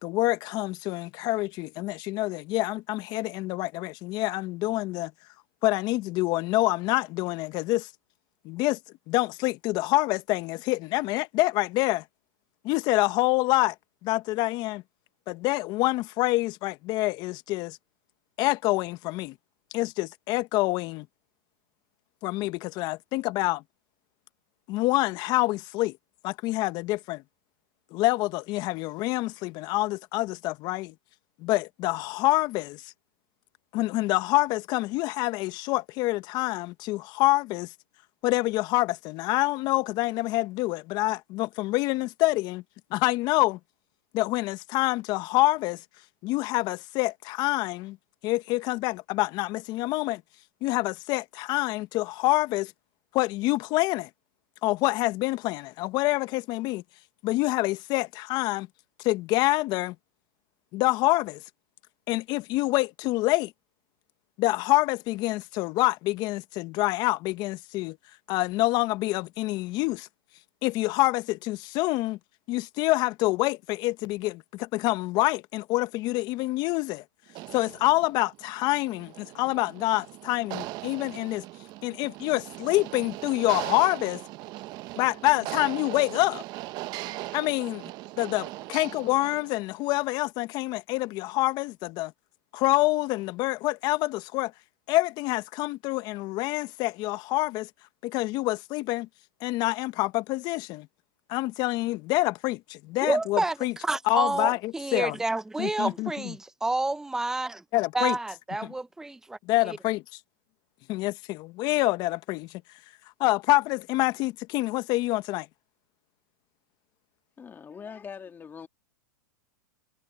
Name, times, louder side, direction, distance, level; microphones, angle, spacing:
voice 1, 0.0-5.1 5.6-7.9 8.4-8.8 9.1-12.0 12.6-13.7 14.0-14.8 15.3-17.8 18.4-19.3 19.7-21.1 22.2-23.6 24.7-26.0 26.2-27.2 27.9-30.9 31.4-32.9 33.7-37.7 38.2-42.6 42.9-43.6 44.1-45.8 46.2-48.0 48.2-50.2 50.6-52.7 53.1-54.1 54.6-56.8 57.2-58.7 59.0-59.9 60.7-61.4 62.1-63.5 64.4-68.0 68.3-70.1 70.6-72.2 72.5-77.0 77.5-81.4 81.8-84.2 85.0-86.4 87.3-87.9 88.2-92.1 92.5-94.5 94.9-97.7 98.0-99.1 99.4-100.9 101.3-103.7 104.1-105.2 105.6-106.3 107.7-108.2 109.4-110.0 110.9-112.6 113.2-115.5, left 19 dB, 40° left, 1.4 m, -26 dB
sound 1, 77.3-89.6, right 18 dB, 40° right, 1.1 m, -39 dB
voice 2, 103.0-107.6 107.9-109.4 109.6-109.8, right 2 dB, 5° right, 0.8 m, -29 dB
voice 3, 117.4-118.7, left 6 dB, 20° left, 2.0 m, -42 dB
hypercardioid pair, 125°, 11 cm